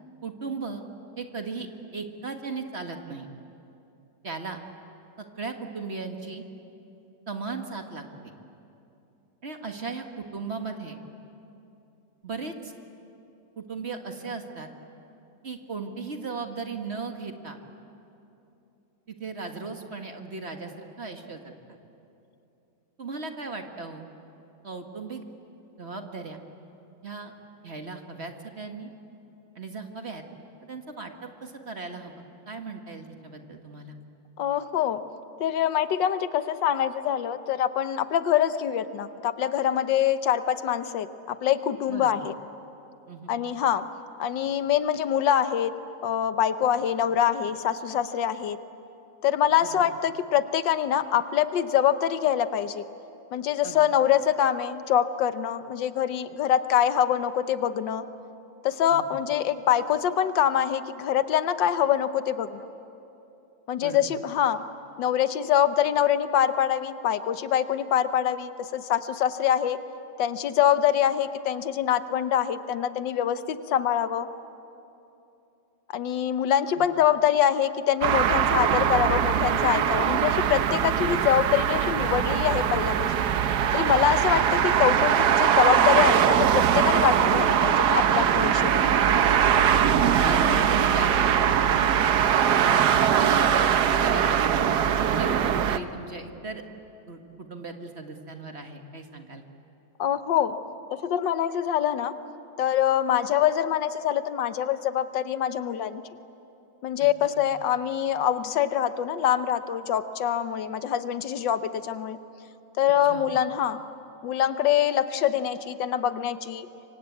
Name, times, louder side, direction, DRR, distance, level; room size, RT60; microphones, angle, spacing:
voice 1, 0.2-0.8 1.2-1.7 1.9-3.3 4.2-4.6 5.2-6.4 7.3-8.0 9.4-11.0 12.2-12.7 13.6-14.7 15.4-17.6 19.1-21.5 23.0-24.1 24.6-25.2 25.8-26.4 27.0-27.3 27.6-28.9 29.6-30.2 30.6-34.0 41.9-42.1 43.1-43.3 49.7-49.8 53.6-53.8 58.9-59.1 63.8-64.0 76.8-76.9 90.0-92.0 92.6-94.6 95.0-96.6 97.1-99.4 107.4-107.5 113.1-113.3, right 4 dB, 40° right, 4 dB, 1.8 m, -36 dB
voice 2, 34.4-35.0 35.4-42.3 43.3-43.9 44.2-45.7 46.0-48.6 49.2-52.8 53.3-58.0 58.6-62.6 63.7-64.6 65.0-69.8 70.2-74.3 75.9-83.2 83.7-88.9 100.0-100.6 100.9-102.1 102.6-106.0 106.8-112.2 112.8-113.8 114.2-116.7, left 10 dB, 85° left, 11 dB, 1.6 m, -24 dB
sound 1, 78.0-95.8, right 9 dB, 70° right, 1.4 m, -22 dB
26.5 x 25.0 x 8.6 m, 2.8 s
omnidirectional pair, 1.9 m